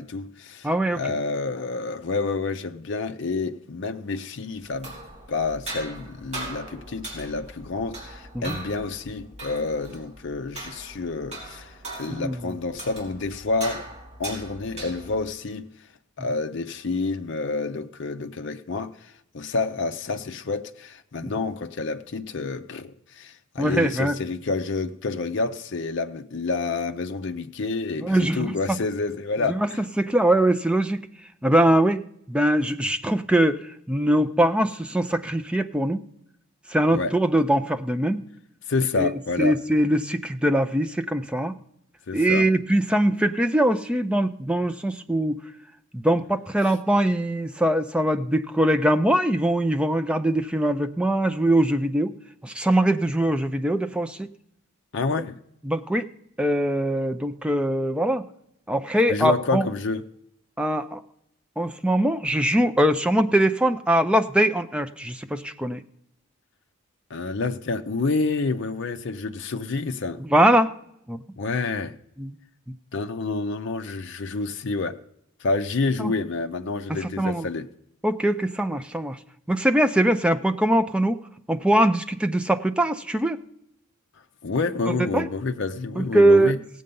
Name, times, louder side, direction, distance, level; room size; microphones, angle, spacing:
voice 1, 0.0-4.9 5.3-11.7 12.0-13.9 14.2-15.7 16.2-29.8 36.9-37.1 38.7-39.6 42.1-42.5 54.9-55.4 59.1-60.0 67.1-70.2 71.4-72.0 72.9-75.0 75.4-77.7 84.4-86.6, left 3 dB, 55° left, 0.5 m, -28 dB
voice 2, 0.6-1.0 8.3-8.6 12.2-12.5 23.6-24.2 28.0-28.5 29.4-29.7 30.0-31.1 31.4-32.0 32.3-36.0 36.7-38.2 38.9-41.5 42.1-45.4 45.9-52.1 52.4-54.3 55.6-56.1 56.4-58.2 58.7-59.7 60.6-61.0 61.6-65.8 70.2-70.7 71.1-71.2 72.2-72.3 76.0-76.1 76.9-77.5 78.0-79.2 79.5-81.2 81.5-83.4 85.1-85.3 85.9-86.5, right 1 dB, 5° right, 0.4 m, -22 dB
sound 1, 4.6-15.3, right 2 dB, 30° right, 3.5 m, -40 dB
17.0 x 7.6 x 5.3 m
head